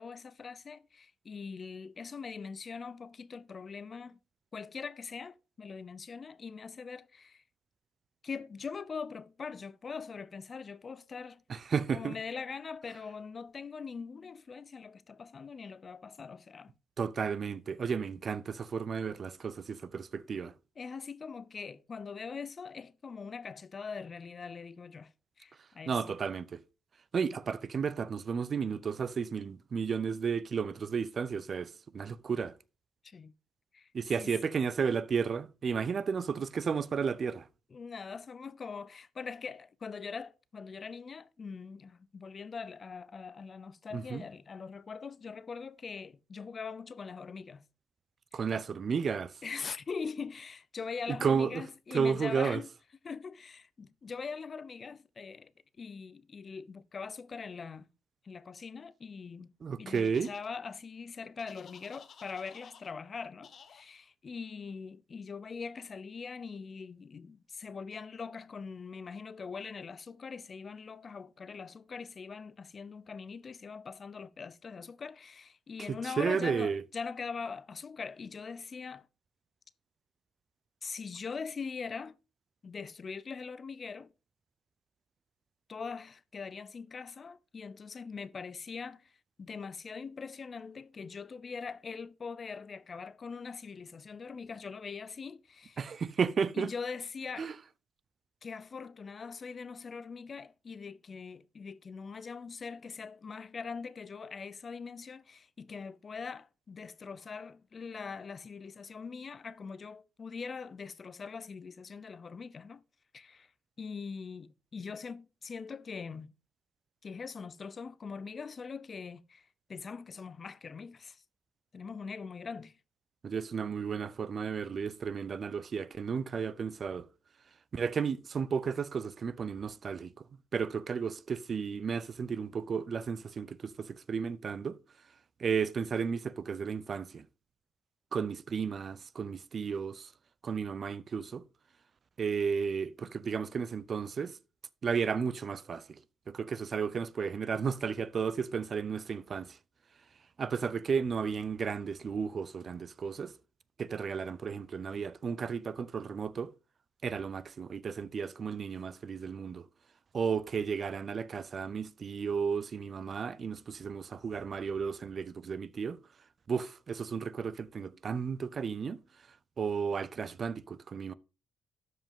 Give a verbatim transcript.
o esa frase y eso me dimensiona un poquito el problema, cualquiera que sea, me lo dimensiona y me hace ver que yo me puedo preocupar, yo puedo sobrepensar, yo puedo estar como me dé la gana, pero no tengo ninguna influencia en lo que está pasando ni en lo que va a pasar. O sea, Totalmente. Oye, me encanta esa forma de ver las cosas y esa perspectiva. es así como que cuando veo eso es como una cachetada de realidad, le digo yo a No, eso. totalmente. No, y aparte que en verdad nos vemos diminutos a seis mil millones de kilómetros de distancia, o sea, es una locura. Sí. Y si Sí, así de sí. pequeña se ve la Tierra, imagínate nosotros qué somos para la Tierra. Nada, somos como, bueno, es que cuando yo era, cuando yo era niña, mm, volviendo al- a, a- a la nostalgia y Ujú. al- a los recuerdos, yo recuerdo que yo jugaba mucho con las hormigas. Con las hormigas. Sí, yo veía a ¿Y las cómo, hormigas y me cómo llamaban. jugabas? Yo veía a las hormigas eh, y, y buscaba azúcar en la, en la cocina y, y Ok. me echaba así cerca del hormiguero para verlas trabajar, ¿no? Y, y yo veía que salían y se volvían locas con, me imagino que huelen el azúcar y se iban locas a buscar el azúcar y se iban haciendo un caminito y se iban pasando los pedacitos de azúcar y en ¡Qué una hora ya no, chévere! ya no quedaba azúcar y yo decía, si yo decidiera destruirles el hormiguero, todas quedarían sin casa y entonces me parecía demasiado impresionante que yo tuviera el poder de acabar con una civilización de hormigas, yo lo veía así y yo decía, qué afortunada soy de no ser hormiga y de que, y de que no haya un ser que sea más grande que yo a esa dimensión y que me pueda destrozar la, la civilización mía a como yo pudiera destrozar la civilización de las hormigas, ¿no? Y, y yo siem- siento que, que es eso, nosotros somos como hormigas, solo que pensamos que somos más que hormigas. Tenemos un ego muy grande. Oye, es una muy buena forma de verlo y es tremenda analogía que nunca había pensado. Mira que a mí son pocas las cosas que me ponen nostálgico, pero creo que algo es que sí me hace sentir un poco la sensación que tú estás experimentando, eh, es pensar en mis épocas de la infancia, con mis primas, con mis tíos, con mi mamá incluso, eh, porque digamos que en ese entonces la vida era mucho más fácil. Yo creo que eso es algo que nos puede generar nostalgia a todos y es pensar en nuestra infancia. A pesar de que no habían grandes lujos o grandes cosas, que te regalaran, por ejemplo, en Navidad un carrito a control remoto era lo máximo y te sentías como el niño más feliz del mundo. O que llegaran a la casa mis tíos y mi mamá y nos pusiésemos a jugar Mario Bros. En el Xbox de mi tío. Buf, eso es un recuerdo que tengo tanto cariño. O al Crash Bandicoot con mi mamá.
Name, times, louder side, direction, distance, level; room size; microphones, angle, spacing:
voice 1, 0.0-4.2 4.5-7.4 8.2-11.4 11.9-16.7 20.8-25.1 25.4-26.2 33.0-33.3 33.7-34.3 37.7-47.6 48.3-48.5 49.4-52.7 53.0-55.5 55.8-57.9 58.2-59.5 59.8-79.1 80.8-82.2 82.6-84.1 85.7-89.1 89.4-95.8 96.5-97.5 98.4-112.8 113.1-113.5 113.8-116.3 117.0-121.2 121.7-122.8, left 5 dB, 40° left, 0.6 m, -42 dB
voice 2, 11.5-12.2 17.0-20.5 25.9-26.6 27.1-32.5 33.9-37.5 43.9-44.2 48.3-49.3 51.1-51.6 51.9-52.6 59.6-60.3 75.9-76.8 95.8-96.7 97.4-97.5 123.2-127.1 127.7-130.2 130.5-134.8 135.4-137.2 138.1-140.1 140.4-141.4 142.2-144.4 144.8-149.6 150.4-153.3 153.8-156.5 157.0-159.7 160.1-166.0 166.5-169.0 169.6-171.1, right 6 dB, 45° right, 0.5 m, -33 dB
sound 1, 59.9-60.5 61.4-62.9 63.4-63.8, left 7 dB, 55° left, 1.0 m, -55 dB
12.5 x 5.1 x 3.7 m
cardioid pair, 90°, 0 cm